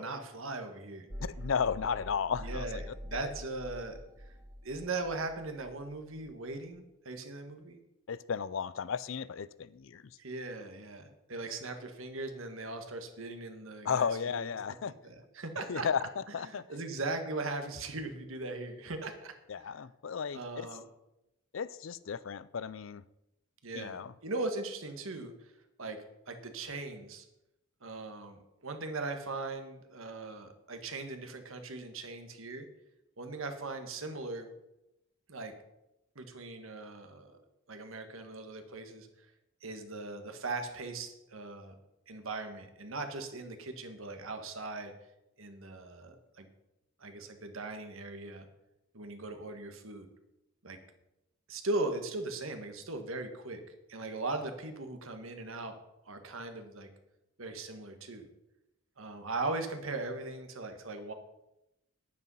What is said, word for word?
Not fly over here. No, not at all. Yeah, I was like, okay. That's uh, isn't that what happened in that one movie, Waiting? Have you seen that movie? It's been a long time. I've seen it, but it's been years. Yeah, yeah. They like snap their fingers and then they all start spitting in the. Oh yeah, yeah. Like that. Yeah. That's exactly what happens to you if you do that here. Yeah, but like uh, it's it's just different. But I mean, yeah. You know, you know what's interesting too, like like the chains. Um, one thing that I find, uh, like chains in different countries and chains here. One thing I find similar, like between uh, like America and those other places, is the the fast paced uh, environment, and not just in the kitchen, but like outside in the like I guess like the dining area when you go to order your food. Like still, it's still the same. Like it's still very quick, and like a lot of the people who come in and out are kind of like very similar too. Um, I always compare everything to like to like.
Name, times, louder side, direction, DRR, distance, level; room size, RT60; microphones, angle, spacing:
voice 1, 0.0-1.1 2.4-4.0 4.6-7.8 10.2-14.5 14.8-15.9 16.4-19.7 20.3-20.8 23.6-25.3 25.8-27.2 27.8-32.7 33.2-34.5 35.3-35.5 36.1-37.3 37.7-39.1 39.6-41.7 42.1-44.9 45.4-46.5 47.0-48.4 48.9-50.1 50.6-50.8 51.5-53.6 53.9-55.8 56.1-56.9 57.4-58.3 59.0-61.1, right 2 dB, 70° right, 6 dB, 1.6 m, -39 dB
sound 1, 1.1-6.6, equal, 15° right, 0.8 m, -45 dB
voice 2, 1.2-2.7 3.1-3.3 8.1-10.0 13.8-14.9 15.7-16.6 19.5-20.7 21.5-23.0 23.7-24.1, left 6 dB, 65° left, 17 dB, 0.4 m, -34 dB
9.9 x 9.3 x 5.5 m, 0.90 s
head